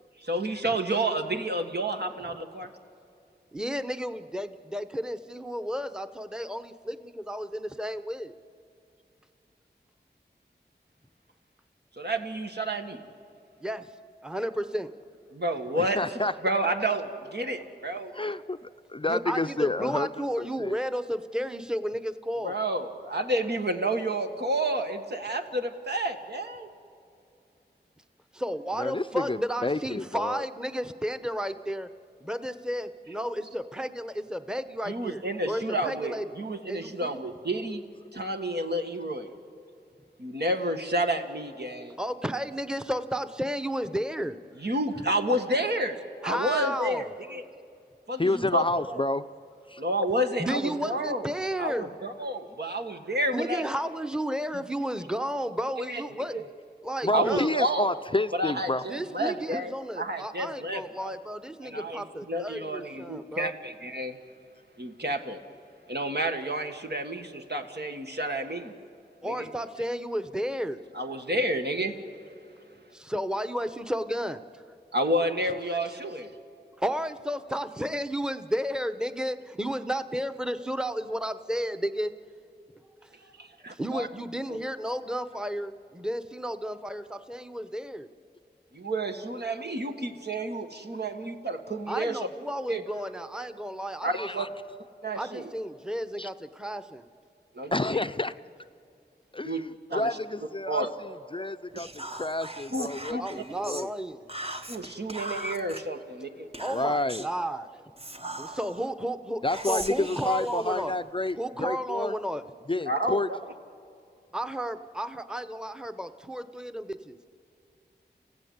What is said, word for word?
So he showed y'all a video of y'all hopping out the car? Yeah, nigga, they, they couldn't see who it was. I told they only flicked me because I was in the same wig. So that means you shot at me? Yes, one hundred percent. Bro, what? Bro, I don't get it, bro. That I either blew out you or you ran on some scary shit when niggas called. Bro, I didn't even know your call until after the fact, yeah? So why Man, the fuck did I see five bro. niggas standing right there? Brother said, no, it's a pregnant, it's a baby right you there. Was in the shootout with, you was in the shootout with Diddy, Tommy, and Lil E-Roy. You never shot at me, gang. Okay, nigga, so stop saying you was there. You, I was there. How? I was there, nigga. Fuck he was in the house, bro. No, I wasn't. Then I you was wasn't gone. there. I was gone, but I was there. Nigga, how was you there if you was gone, bro? Was you, what? Like, bro, bro, he is autistic, bro. This nigga left, is on the, I, I ain't gonna lie, bro. This nigga popped a thirty or something, bro. You capping, gang. You capping. It don't matter. Y'all ain't shoot at me, so stop saying you shot at me. Or nigga. Stop saying you was there. I was there, nigga. So why you ain't shoot your gun? I wasn't there when y'all shooting. Alright, so stop saying you was there, nigga. You was not there for the shootout is what I'm saying, nigga. You was, you didn't hear no gunfire. You didn't see no gunfire. Stop saying you was there. You weren't shooting at me. You keep saying you was shooting at me. You gotta put me I there. I know who I was blowing out. I ain't gonna lie. I, I just, I just seen Dreads and got to crashing. No, you didn't. That nigga said I seen Dreads and got to crashing, bro. I'm not lying. You shooting in the air or something, nigga. Oh right. my god. So who who who? That's why so niggas was hiding behind that great. Who called on went on? Getting torched. I heard, I heard, I ain't gonna lie, I heard about two or three of them bitches.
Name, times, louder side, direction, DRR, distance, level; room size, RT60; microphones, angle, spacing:
voice 1, 0.3-2.7 12.0-13.0 15.3-16.0 16.4-18.1 22.4-26.7 34.8-37.8 38.1-39.3 40.2-41.9 44.6-47.4 48.1-49.0 49.8-51.3 51.6-53.6 55.8-56.0 56.3-56.4 57.1-57.9 58.3-61.1 61.6-62.0 62.3-64.2 64.8-65.4 65.9-68.7 69.2-69.5 70.9-71.9 74.9-76.3 83.4-84.1 84.5-84.6 88.7-92.2 92.7-92.8 94.0-94.5 95.0-95.5 97.5-97.8 99.4-99.6 99.9-100.2 100.7-100.9 102.7-103.2 104.7-106.5 112.8-113.4, right 1 dB, 65° right, 5 dB, 1.7 m, -30 dB
voice 2, 3.5-7.0 7.3-8.3 13.6-13.9 14.2-14.9 19.1-22.6 28.3-31.9 32.2-36.2 36.7-37.2 42.0-44.4 46.2-47.1 48.4-48.5 50.4-51.9 53.3-56.3 56.8-57.5 58.9-63.5 69.2-70.8 72.9-74.6 75.7-75.8 76.8-82.1 83.7-88.1 91.9-94.3 95.1-97.0 103.2-104.2 106.6-107.7 108.4-110.9 111.4-112.4 114.3-117.2, equal, 5° right, 11 dB, 1.0 m, -32 dB
voice 3, 15.8-16.3 18.1-18.6 18.9-20.1 20.6-20.8 28.8-30.4 48.2-49.2 49.7-49.8 57.0-58.8 59.5-59.6 94.1-94.5 96.2-96.3 97.7-98.3 99.3-100.9 101.3-103.9 106.7-107.3 109.4-112.1 112.7-113.3, left 2 dB, 30° left, 11 dB, 0.5 m, -29 dB
Whispering, 101.8-103.9 104.3-105.8 106.5-107.4 108.0-108.9 109.5-111.3, right 1 dB, 35° right, 1.3 m, -39 dB
29.0 x 15.5 x 8.1 m, 2.6 s
wide cardioid pair, 45°, 18 cm